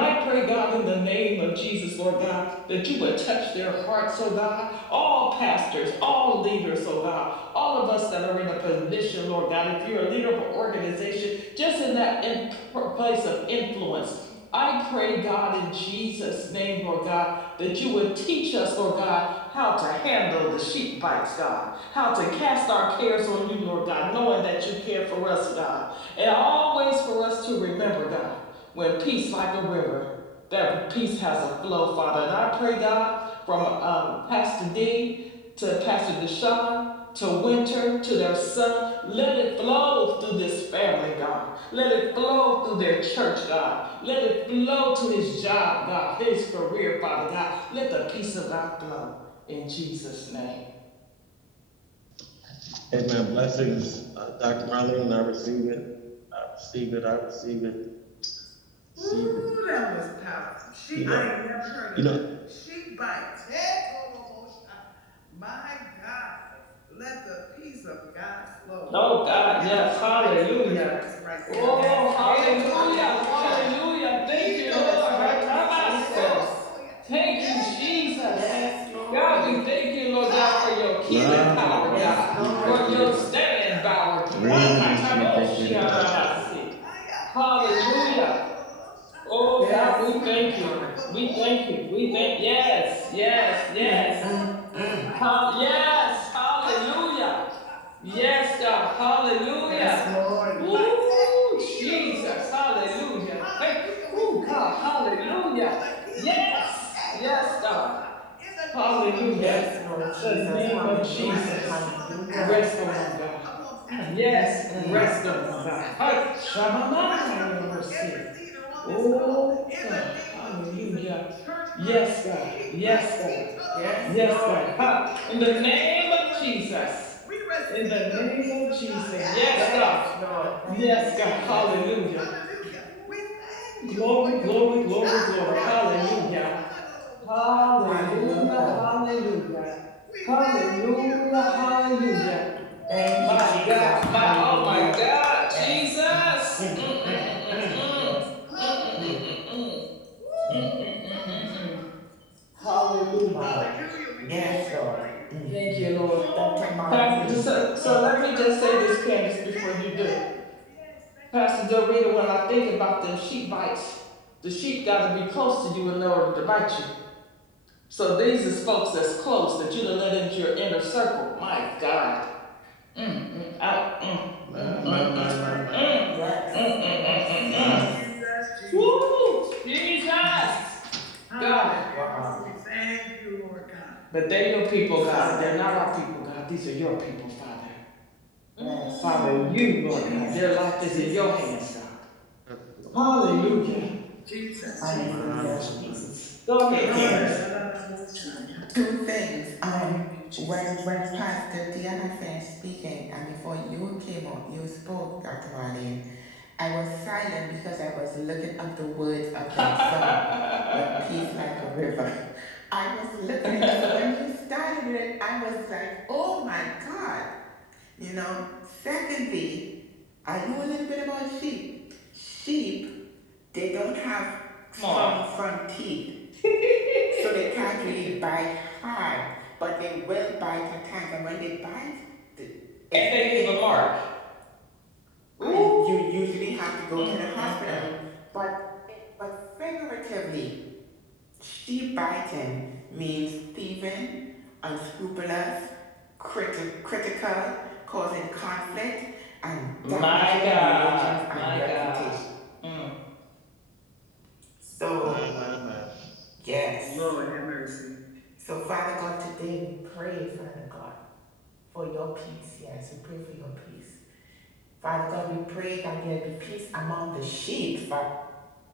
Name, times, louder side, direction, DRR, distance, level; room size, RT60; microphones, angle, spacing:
voice 1, 0.0-28.4 28.7-30.0 30.5-35.3 35.6-36.8 37.1-49.1 49.5-50.6 68.9-70.9 71.5-76.4 77.1-78.4 79.1-82.3 82.7-86.6 87.3-88.3 89.2-90.7 91.1-94.1 95.2-97.4 98.0-100.0 100.6-103.7 104.1-105.7 106.2-106.6 107.2-107.9 108.7-109.6 110.2-111.6 112.4-113.3 114.1-114.5 114.8-118.2 118.8-120.0 120.4-121.2 121.8-123.4 124.1-126.9 127.7-130.0 130.7-132.3 132.9-136.6 137.2-139.7 140.3-142.4 143.2-148.1 148.6-149.8 150.5-151.8 152.6-153.5 155.5-156.2 156.9-160.1 161.3-164.0 164.4-166.9 167.9-172.2 173.0-174.2 174.5-176.0 176.5-177.8 178.7-180.6 181.4-181.8 184.1-187.8 189.0-191.9 192.9-193.9 195.8-197.2 209.5-211.2 211.6-211.7 213.6-214.0 224.8-225.1 226.4-227.9 232.9-233.9 235.4-236.0 237.0-237.9 249.8-252.1 252.6-252.9, left 1 dB, 25° left, -3 dB, 0.7 m, -24 dB
voice 2, 52.2-55.8 56.3-57.7 59.0-59.3 61.0-61.2 62.0-62.2 81.1-83.3 84.3-86.5 174.4-175.9 177.5-178.0 180.9-181.2 192.5-193.0 195.0-196.1 198.6-198.7 255.0-256.1, right 4 dB, 70° right, 6 dB, 0.3 m, -27 dB
voice 3, 59.0-62.2 62.5-64.8 65.3-66.4 66.9-68.9 69.3-73.8 74.2-77.0 77.4-79.8 80.2-80.7 81.0-83.9 84.3-87.3 87.6-89.5 90.0-91.6 92.0-92.7 93.0-96.2 96.6-97.8 98.1-103.1 103.3-108.1 108.4-110.8 111.1-113.1 113.4-114.0 114.3-114.5 114.9-121.1 121.3-122.0 122.4-124.4 124.7-126.9 127.2-130.4 130.7-137.7 138.2-139.8 140.1-142.3 142.8-144.4 145.2-146.7 147.0-147.7 148.5-149.4 150.2-152.1 152.6-155.3 156.1-159.2 159.5-160.2 160.7-161.3 162.3-162.6 175.0-176.9 177.2-179.1 180.0-180.5 181.3-183.9 185.0-185.9 188.6-190.6 190.9-191.3 192.9-195.1 196.7-198.7 199.7-200.7 256.8-258.0, left 1 dB, 70° left, -1 dB, 0.7 m, -33 dB
voice 4, 71.6-73.7 74.7-76.4 78.3-79.6 81.9-82.8 89.6-90.9 93.8-95.1 99.7-100.7 109.4-112.6 113.9-115.0 123.7-124.7 129.5-131.7 132.6-132.7 135.0-135.2 135.4-135.8 137.8-138.8 142.9-145.0 145.5-145.7 146.1-146.3 146.6-148.2 149.0-149.3 150.5-150.6 151.2-151.6 153.3-153.7 154.2-155.0 155.3-157.5 157.8-158.0 176.1-176.5 176.9-177.3 177.6-177.9 180.2-180.4 181.9-182.4 185.1-185.5 188.6-189.2 194.8-195.7 197.1-197.3 198.1-200.0 200.4-210.2 210.7-217.3 217.8-219.6 220.2-222.9 223.5-224.3 224.7-226.0 227.2-231.9 232.4-232.5 232.9-233.0 233.3-233.9 235.4-237.9 238.3-238.5 238.9-240.6 241.4-244.2 244.6-245.7 246.2-252.2 254.6-255.8 256.1-257.0 258.4-260.9 261.7-263.9 264.3-264.4 264.8-268.0, equal, 15° right, -3 dB, 0.6 m, -31 dB
4.0 x 3.1 x 2.4 m, 1.2 s
head